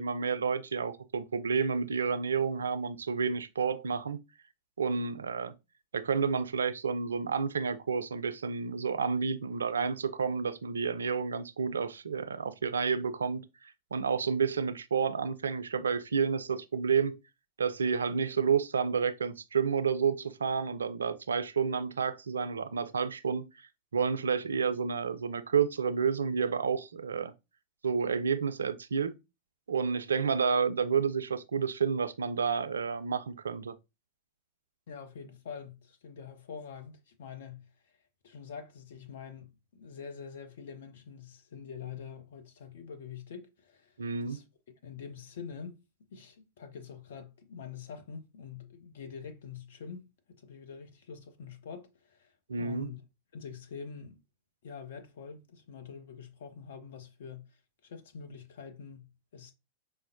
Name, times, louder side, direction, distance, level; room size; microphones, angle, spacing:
voice 1, 0.0-4.2 4.8-5.5 5.9-17.2 17.6-27.3 27.8-29.1 29.7-33.7 44.0-44.4 52.5-52.9, right 6 dB, 70° right, 0.3 m, -30 dB
voice 2, 34.9-38.0 38.2-44.4 44.8-45.8 46.1-53.1 53.3-54.2 54.6-59.5, left 6 dB, 60° left, 0.6 m, -46 dB
5.0 x 2.0 x 2.7 m
figure-of-eight pair, 90°, 0 cm